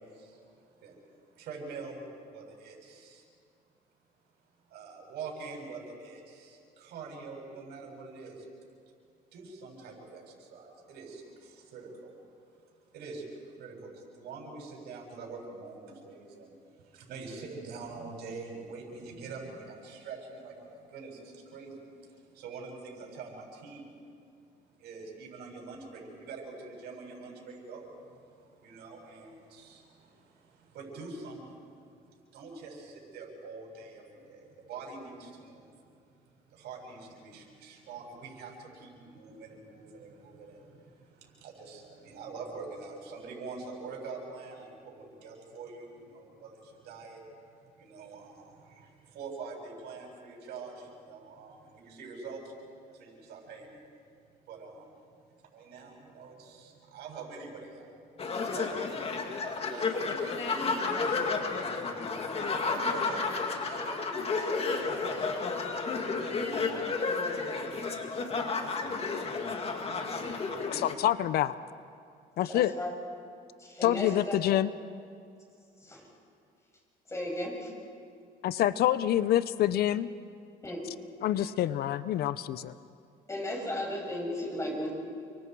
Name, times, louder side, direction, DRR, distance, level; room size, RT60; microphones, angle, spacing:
voice 1, 0.1-0.4 0.8-1.0 1.3-2.0 2.3-3.2 4.7-8.4 9.3-12.2 12.9-13.2 13.6-16.5 16.8-24.0 24.8-31.7 32.3-35.7 36.5-47.5 47.8-52.5 52.9-53.8 54.5-54.9 55.4-57.9 58.4-63.9 64.4-66.4, right 4 dB, 75° right, 0 dB, 7.3 m, -45 dB
sound 1, 58.2-70.9, left 4 dB, 35° left, 2.4 m, -32 dB
voice 2, 70.6-71.5 72.4-72.7 73.8-74.7 78.4-80.1 81.2-82.7, left 12 dB, 70° left, 15 dB, 0.7 m, -27 dB
voice 3, 72.5-72.9 73.6-74.3 75.8-76.1 77.1-77.7 80.6-80.8 81.2-81.4 83.3-84.9, left 1 dB, 15° left, -1 dB, 7.4 m, -35 dB
30.0 x 24.5 x 4.7 m, 2.3 s
cardioid pair, 110°, 17 cm